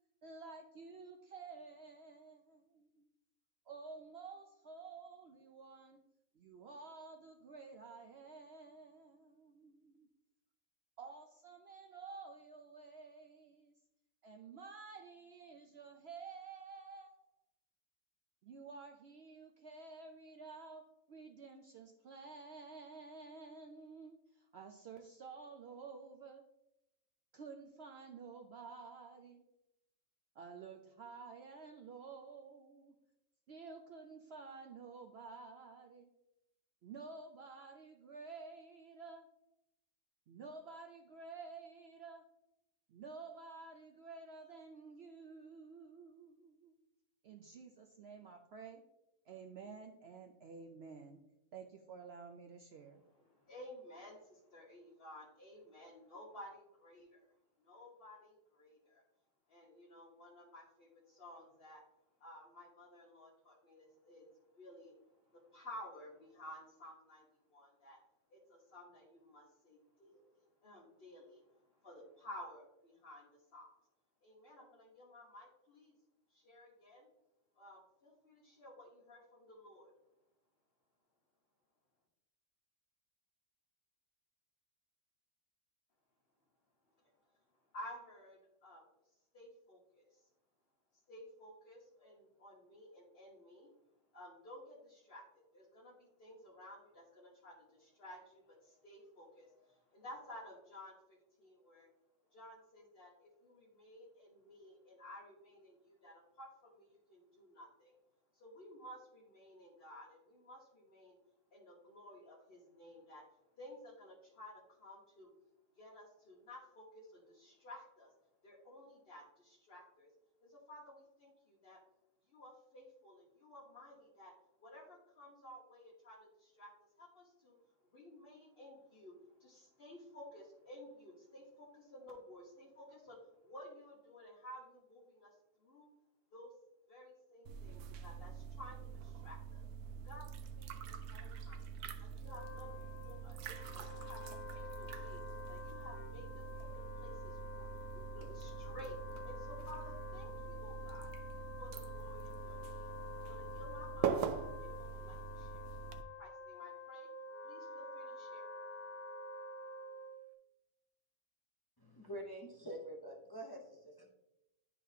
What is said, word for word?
like you can. O most holy one, you are the great I am. Awesome in all your ways, and mighty is your hand. You are he who carried out redemption's plan. I searched all over, couldn't find nobody. I looked high and low, still couldn't find nobody. Nobody greater, nobody greater, nobody greater than you. In Jesus' name I pray, amen and amen. Thank you for allowing me to share. Amen, Sister Yvonne. Amen. Nobody greater. Nobody greater. And, you know, one of my favorite songs that uh, my mother-in-law taught me is, is really the power behind Psalms ninety-one, that it's a psalm that you must say daily, um, daily for the power behind the Psalms. Amen. I'm going to yield my mic. Please share again. Uh, feel free to share what you heard from the Lord. I heard um, stay focused. Stay focused in, on me and in me. Um, don't get distracted. There's going to be things around you that's going to try to distract you, but stay focused. And that's out of John fifteen, where John says that if you remain in me and I remain in you, that apart from me, you can do nothing. So we must remain in God, and we must remain in the glory of his name, that things are going to try to come to get us to not focus or distract us. They're only that, distractors. And so, Father, we thank you that you are faithful and you are mighty, that whatever comes our way and try to distract us, help us to remain in you, to stay focused in you, stay focused on the word, stay focused on what you're doing and how you're moving us through those very same things, oh God, that's trying to distract us. God, we thank you ahead of time that you have gone before us, that you have made the way, that you have made the crooked places straight. And so, Father, thank you, oh God, for the glory of your name. I'm going to give my mind to anyone would like to share. In Christ's name I pray. Please feel free to share. Greetings, everybody. Go ahead, Sister.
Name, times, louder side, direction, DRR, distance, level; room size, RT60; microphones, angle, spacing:
voice 1, 0.2-3.1 3.7-6.0 6.3-10.1 11.0-13.7 14.2-17.3 18.4-20.8 21.1-26.5 27.3-29.4 30.3-32.9 33.5-36.1 36.8-39.3 40.3-42.2 42.9-46.8 47.2-48.8 49.3-51.2 51.5-53.0, right 4 dB, 65° right, 4 dB, 0.6 m, -52 dB
voice 2, 53.2-57.3 57.6-59.0 59.5-61.8 62.2-64.9 65.2-68.0 68.3-73.7 74.2-76.0 76.3-77.1 77.5-79.9 87.7-88.8 89.3-90.3 91.1-93.7 94.1-101.9 102.3-107.9 108.3-111.1 111.5-115.3 115.7-118.1 118.4-120.1 120.4-121.8 122.3-124.3 124.6-126.7 127.0-127.6 127.9-135.9 136.3-136.5 136.9-139.6 140.0-141.6 142.0-143.4 143.7-145.2 145.5-151.1 151.6-154.2 154.6-155.6 156.2-157.1 157.4-158.5, left 1 dB, 40° left, -5 dB, 1.3 m, -55 dB
sound 1, 137.5-156.0, right 7 dB, 90° right, 1.1 m, -44 dB
Wind instrument woodwind instrument, 142.2-160.3, left 5 dB, 90° left, 1.2 m, -49 dB
voice 3, 161.8-164.1, right 1 dB, 25° left, 0 dB, 0.5 m, -47 dB
11.0 x 4.1 x 2.7 m, 0.87 s
omnidirectional pair, 1.5 m